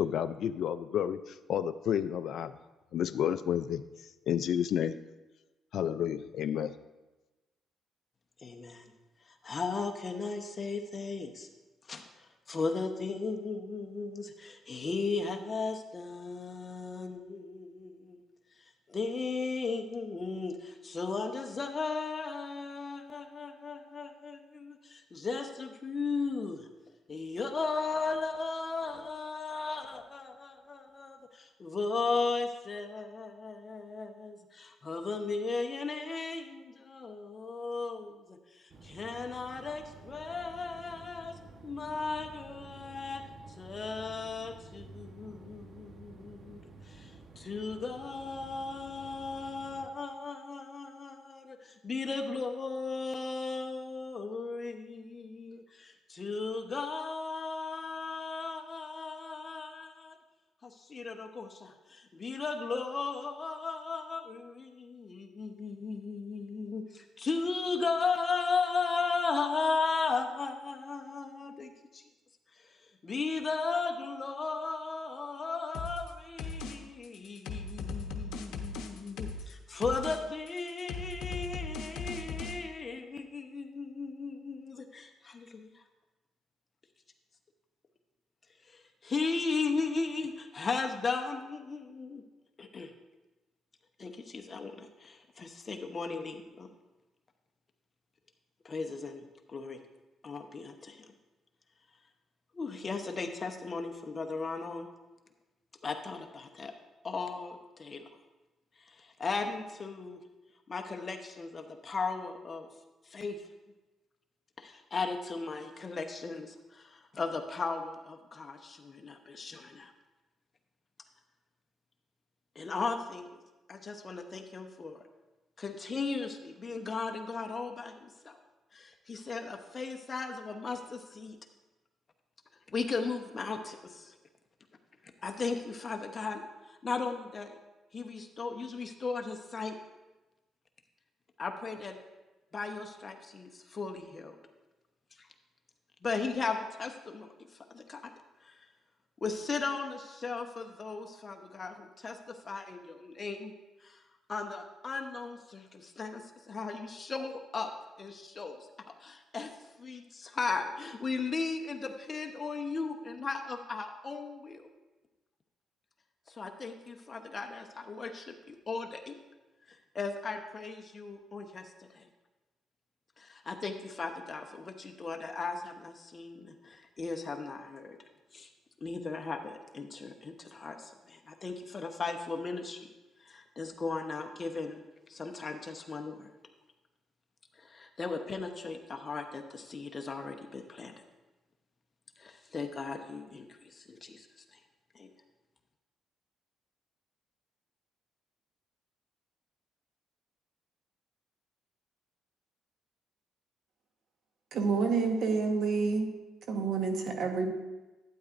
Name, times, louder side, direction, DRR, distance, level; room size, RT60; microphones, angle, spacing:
voice 1, 0.0-2.6 2.9-3.8 4.3-4.9 5.7-6.7, left 9 dB, 70° left, 11 dB, 0.4 m, -31 dB
voice 2, 8.4-8.9 9.3-11.5 11.9-18.2 18.9-26.7 27.1-43.3 43.6-46.6 46.9-47.1 47.4-60.2 60.6-72.0 72.6-72.7 73.0-85.8 88.7-92.2 92.6-92.9 94.0-96.7 98.6-99.2 99.5-99.8 100.2-101.1 102.5-104.9 105.8-106.7 107.0-108.1 108.9-110.2 110.7-112.7 113.1-113.4 114.6-119.9 122.5-123.3 123.7-125.0 125.6-128.4 128.7-131.4 132.7-134.1 135.2-137.6 137.9-139.8 141.4-142.0 142.5-144.4 145.2-145.3 146.0-148.1 148.4-148.7 149.2-153.5 153.8-154.0 154.3-157.7 158.0-158.6 159.0-159.5 159.8-164.7 166.3-169.2 169.7-172.1 173.2-178.0 178.3-178.5 178.8-182.8 183.2-184.8 185.1-186.3 187.6-190.9 192.2-194.3 194.5-194.6 194.9-195.1, left 4 dB, 35° left, 4 dB, 0.9 m, -36 dB
sound 1, 38.7-49.9, right 3 dB, 45° right, 1.1 m, -52 dB
sound 2, 75.7-76.1 76.4-76.8 77.0-79.5 79.8-80.2 80.5-82.6, left 4 dB, 90° left, 0.8 m, -38 dB
voice 3, 204.5-206.1 206.5-207.5, right 4 dB, 70° right, 4 dB, 1.2 m, -28 dB
12.0 x 9.4 x 2.5 m, 1.1 s
cardioid pair, 90°, 0 cm